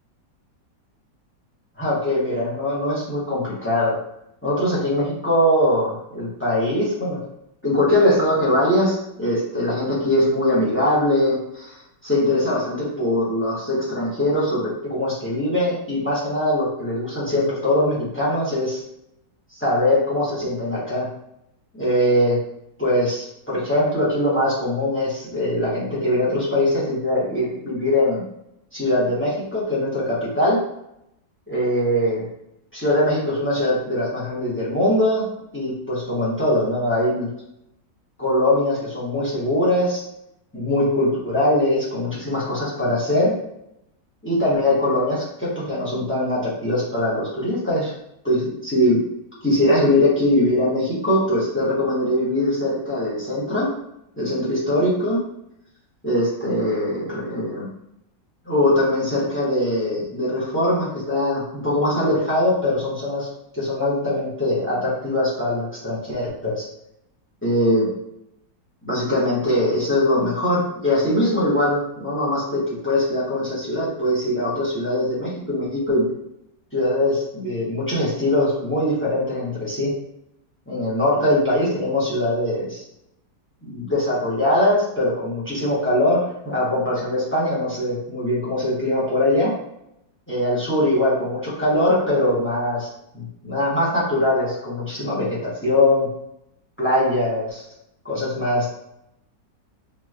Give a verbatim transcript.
Ah, ok, mira, no, no es muy complicado. Nosotros aquí en México, el país, bueno, en cualquier estado que vayas, este, la gente aquí es muy amigable, se interesa bastante por los extranjeros, sobre cómo es que viven, y más que nada lo que les gustan siempre a todos los mexicanos es saber cómo se sienten acá. Eh, pues, por ejemplo, aquí lo más común es eh, la gente que viene de otros países y de- y vivir en Ciudad de México, que es nuestra capital. Eh, Ciudad de México es una ciudad de las más grandes del mundo y pues como en todo, ¿no? Hay colonias que son muy seguras, muy culturales, con muchísimas cosas para hacer y también hay colonias que pues ya no son tan atractivas para los turistas. Pues si quisieras vivir aquí y vivir en México, pues te recomendaría vivir cerca del centro, del centro histórico, este, o también cerca de, de Reforma, que está un poco más alejado, pero son zonas que son altamente atractivas para los extranjeros. Eh, Básicamente eso es lo mejor. Y asimismo igual, no nomás te que puedes quedar con esa ciudad, puedes ir a otras ciudades de México. En México hay ciudades de muchos estilos muy diferentes entre sí. En el norte del país tenemos ciudades desarrolladas, pero con muchísimo calor, a comparación de España. No sé muy bien cómo es el clima por allá. Eh, al sur igual con mucho calor, pero más, más, más naturales, con muchísima vegetación, playas, cosas más.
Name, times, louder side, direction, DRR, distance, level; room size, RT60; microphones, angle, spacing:
voice 1, 1.8-4.0 4.4-7.2 7.6-11.7 12.0-18.8 19.6-21.1 21.8-22.4 22.8-28.3 28.7-30.6 31.5-32.2 32.7-35.3 35.5-37.3 38.2-40.0 40.5-43.3 44.2-47.9 48.2-49.0 49.4-53.7 54.2-55.2 56.0-57.7 58.4-63.3 63.5-66.6 67.4-67.9 68.8-76.1 76.7-79.9 80.7-82.8 83.6-89.5 90.3-92.9 93.1-96.1 96.8-97.6 98.0-98.8, left 1 dB, 10° left, -8 dB, 0.8 m, -21 dB
3.7 x 3.0 x 2.5 m, 0.80 s
omnidirectional pair, 2.0 m